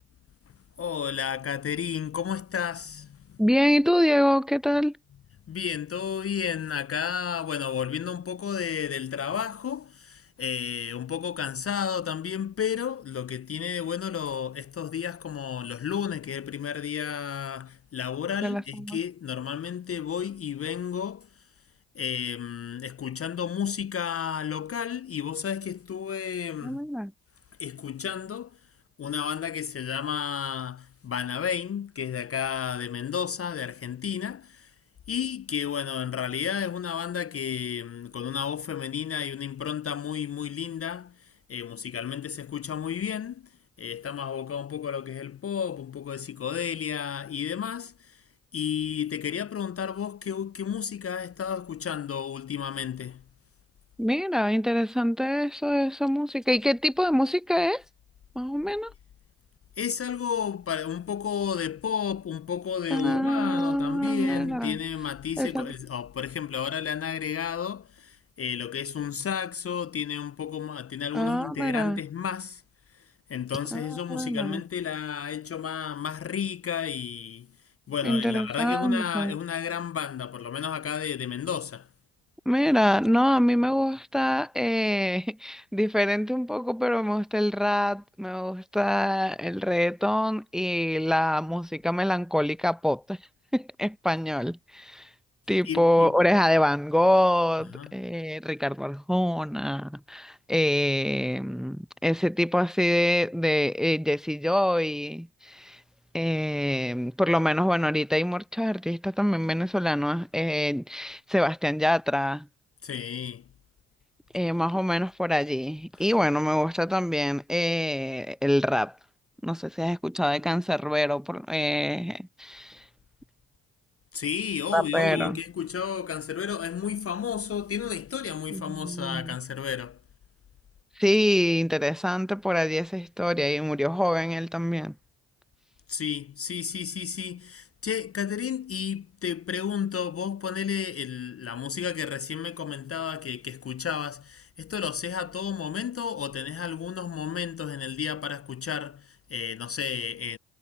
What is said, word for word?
Hola, Caterín, ¿cómo estás? Bien, ¿y tú, Diego? ¿Qué tal? Bien, todo bien. Acá, bueno, volviendo un poco de- del trabajo, eh, un poco cansado también, pero lo que tiene de bueno lo- estos días como los lunes, que es el primer día De laboral, la es semana. que normalmente voy y vengo eh, escuchando música local y vos sabés que estuve Ah, mira. escuchando una banda que se llama Banabain, que es de acá de Mendoza, de Argentina, y que bueno, en realidad es una banda que mm, con una voz femenina y una impronta muy muy linda, eh, musicalmente se escucha muy bien, eh, está más abocado un poco a lo que es el pop, un poco de psicodelia y demás. Y te quería preguntar vos qué, qué música has estado escuchando últimamente. Mira, interesante eso de esa música. ¿Y qué tipo de música es? Más o menos. Es algo para un poco de pop, un poco de urbano Ah, también, mira. tiene matices, Esa. co- es- oh, por ejemplo, ahora le han agregado eh, lo que es un saxo, tiene un poco más, tiene algunos Ah, mira. integrantes más, entonces eso Ah, mira. musicalmente la ha hecho más, más rica y bueno, y la verdad que es una, es Interesante. una gran banda, por lo menos acá de, de Mendoza. Mira, no, a mí me gusta eh, diferente un poco, pero me gusta el rap, me gusta el reggaetón y la música melancólica pop español. Y, Tipo y- Oreja de Van Gogh, ajá. eh, Ricardo Arjona, eh, ese tipo así de, de eh, Jesse Joy. Eh, por lo menos, bueno, ahorita hay muchos artistas también venezolanos, eh, Sebastián Yatra, Sí. eh, más o menos por allí. Y bueno, me gusta también eh, el rap. No sé si has escuchado de Canserbero, por, eh, Sí, obvio, obvio, que rapero. he escuchado Cancerbero, es muy famoso, tiene una historia muy famosa Mm. Cancerbero. Sí, interesante por allí esa historia. Y murió joven él también. Sí, sí, sí, sí, sí. Che, Catherine, y te pregunto, vos ponele el- la música que recién me comentaba que, que escuchabas, ¿esto lo haces a todo momento o tenés algunos momentos en el día para escuchar, eh, no sé,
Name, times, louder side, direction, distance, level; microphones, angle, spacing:
voice 1, 0.8-3.2 5.5-21.3 21.9-26.8 27.6-28.6 29.0-34.7 35.1-43.5 43.8-48.2 48.5-53.2 59.8-72.6 72.9-77.5 77.9-81.9 95.6-96.1 97.7-97.9 112.8-113.4 124.1-130.0 135.9-150.4, left 8 dB, 35° left, 0.6 m, -32 dB
voice 2, 3.4-4.9 18.4-19.0 26.6-27.1 54.0-57.8 58.4-58.9 62.9-64.8 65.4-65.7 71.1-72.0 73.7-73.8 74.1-74.6 78.0-79.4 82.5-93.2 93.5-95.1 95.5-105.8 106.1-112.5 114.3-118.9 119.4-122.8 124.7-125.4 128.5-129.3 131.0-134.9, left 1 dB, ahead, 0.8 m, -25 dB
hypercardioid pair, 50°, 39 cm